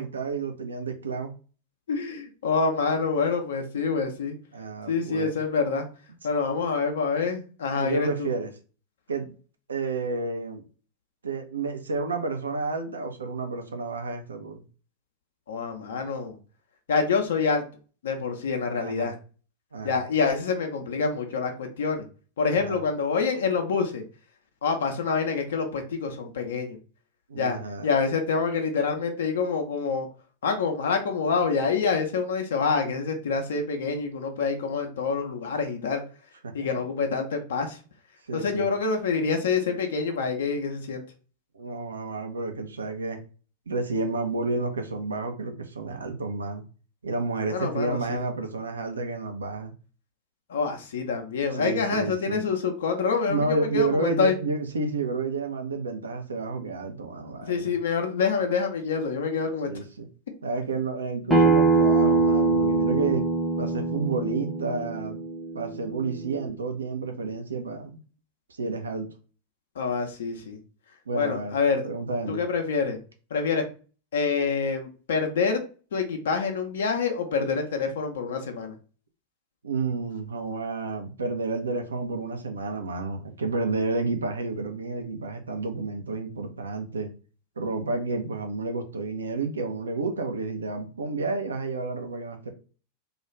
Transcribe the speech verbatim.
y lo tenían de clown. Oh, mano, bueno, pues sí, pues sí. Ah, Sí, sí, pues, eso es verdad. Bueno, vamos a ver, para ver. Ajá, ¿qué vienes tú. prefieres? ¿Que eh, te- me- ser una persona alta o ser una persona baja de estatura? Oh, mano. Ya, yo soy alto de por sí en la realidad. Ajá, Ya, ajá, y a veces se me complican mucho las cuestiones. Por ejemplo, ajá, cuando voy en, en los buses, oh, pasa una vaina que es que los puesticos son pequeños. Ya, y a ya. veces tengo que literalmente ir como, como, ah, como mal acomodado. Y ahí a veces uno dice, ah, que se sentirá así pequeño y que uno puede ir cómodo en todos los lugares y tal, y que no ocupe tanto espacio. Sí, Entonces yo sí. creo que preferiría ser, ser pequeño para ver qué, qué se siente. No, mamá, pero es que tú sabes que reciben más bullying los que son bajos que los que son altos, man. Y las mujeres se Bueno, fijan mano, más en sí. las personas altas que en las bajas. Oh, así también. Es que, Sí, ajá, sí, eso tiene sí. su, su contra. No, mejor No, yo me quedo yo como creo que tiene, estoy. yo- sí, sí, yo creo que tiene más desventajas ser bajo que alto, mano, la Sí, sí, verdad. mejor déjame, déjame quieto. Yo me quedo como Sí, estoy. sí. Sabes que no- eh, incluso en el trabajo, mano, porque mira que para ser futbolista, para ser policía, en todo tienen preferencia para si eres alto. Ah, sí, sí. Bueno, a Bueno, ver, a ver, pregúntame ¿tú qué tú. prefieres? ¿Prefieres eh, perder tu equipaje en un viaje o perder el teléfono por una semana? Mm, vamos a perder el teléfono por una semana, mano. Hay que perder el equipaje. Yo creo que en el equipaje están documentos importantes, ropa que pues a uno le costó dinero y que a uno le gusta, porque si te vas por un viaje vas a llevar la ropa que más te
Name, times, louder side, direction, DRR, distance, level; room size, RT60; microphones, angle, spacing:
voice 1, 0.0-1.3 4.5-5.3 7.8-8.5 9.1-9.3 9.7-10.6 11.2-14.6 18.8-19.2 19.7-20.0 22.5-22.8 27.3-27.9 36.4-36.9 38.3-38.7 41.5-43.2 43.7-46.6 47.0-49.7 51.5-52.4 53.3-57.7 59.6-60.1 60.4-63.2 63.6-65.2 65.5-67.9 68.6-69.1 71.1-71.6 71.8-72.4 79.6-87.1 87.6-92.5, right 3 dB, 70° right, 5 dB, 0.5 m, -30 dB
voice 2, 1.9-4.3 4.9-5.8 6.2-8.3 15.5-16.4 16.9-17.6 18.0-19.1 19.8-22.0 22.4-24.0 24.6-26.8 27.4-30.1 30.4-36.0 36.5-37.8 38.3-41.0 47.5-48.2 50.5-54.3 57.4-59.7 69.8-70.6 71.1-71.8 72.3-73.0 73.3-73.7 74.1-75.6 75.9-78.7, left 5 dB, 60° left, 4 dB, 0.5 m, -26 dB
Acoustic guitar, 61.3-66.5, right 3 dB, 5° right, 0.6 m, -23 dB
2.4 x 2.3 x 3.0 m, 0.36 s
figure-of-eight pair, 90°, 0 cm